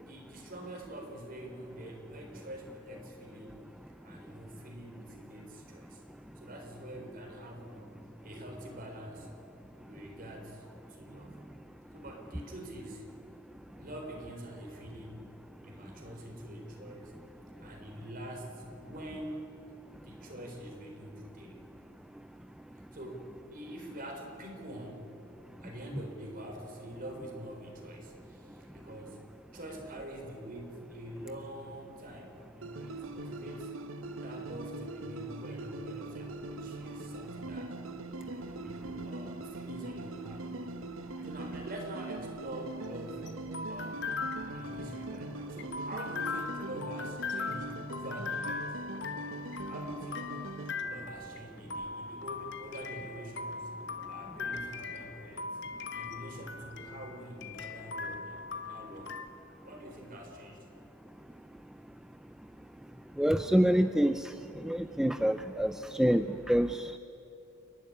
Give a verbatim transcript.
The, the strongest love is very good there, when choice protects feeling and you know, feeling motivates choice. So that is where we can have a healthy balance with regards to love. But the truth is, love begins as a feeling, it matures into a choice, and it lasts when the choice is renewed daily. So if we are to pick one, at the end of the day, we have to say love is more of a choice, because choice carries the weight for a long time. It motivates that love to remain when you get upset, which is something that uh, feelings on your heart. So now let's now explore love um, in this regard. So how do you think love has changed over the years? How do you think love has changed in the, in the older generations, our parents and grandparents, in relation to how we in the modern world now love? What do you think has changed? Well, so many things, so many things has, has changed because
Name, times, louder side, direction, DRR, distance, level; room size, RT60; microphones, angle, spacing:
voice 1, 0.0-3.6 4.0-6.0 6.4-7.9 8.2-9.3 9.8-11.5 11.9-13.0 13.8-15.3 15.6-17.1 17.6-19.5 20.0-21.8 22.9-25.1 25.6-29.2 29.5-33.7 34.2-37.8 38.6-40.9 41.2-43.3 43.7-44.1 44.5-48.8 49.7-50.5 50.8-53.7 54.1-55.6 55.9-59.2 59.6-60.7, right 1 dB, 45° right, 3 dB, 4.0 m, -45 dB
sound 1, 32.6-50.7, right 2 dB, 85° right, 0.9 m, -42 dB
sound 2, 42.6-59.3, left 4 dB, 60° left, 1.3 m, -40 dB
voice 2, 63.2-64.3 64.6-67.0, equal, 5° right, 9 dB, 0.4 m, -27 dB
28.5 x 12.0 x 9.8 m, 2.9 s
head